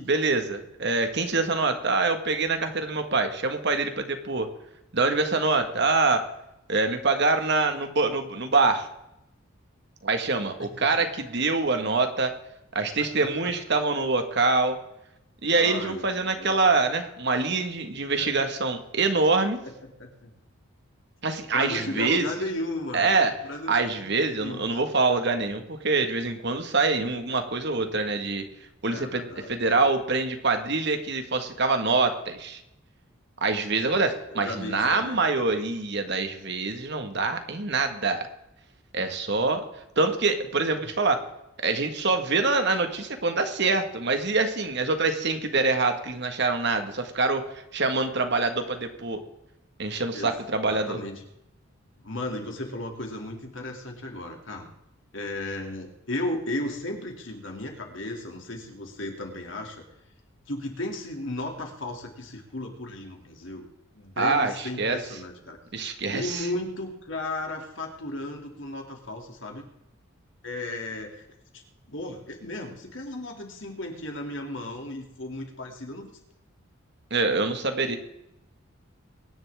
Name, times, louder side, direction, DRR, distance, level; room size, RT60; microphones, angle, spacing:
voice 1, 0.1-4.5 4.9-6.2 6.7-8.9 10.0-12.3 12.7-14.8 15.4-19.6 21.2-22.3 22.9-23.3 23.7-28.4 28.8-32.6 33.4-38.3 38.9-39.6 39.9-41.2 41.6-47.4 47.7-49.2 49.8-51.0 64.2-65.0 65.7-66.5 77.1-78.0, right 3 dB, 55° right, 6 dB, 1.7 m, -25 dB
voice 2, 10.6-10.9 13.0-13.3 15.5-16.8 18.1-18.3 19.6-20.3 21.5-24.7 28.9-29.7 33.9-35.6 40.8-40.9 50.1-50.3 50.7-51.2 52.0-54.7 55.1-59.8 60.5-63.7 63.9-65.6 66.1-69.7 70.4-71.2 71.5-71.6 71.9-76.1 77.8-78.0, left 1 dB, 60° left, 2 dB, 2.7 m, -35 dB
23.5 x 11.0 x 3.7 m, 0.85 s
head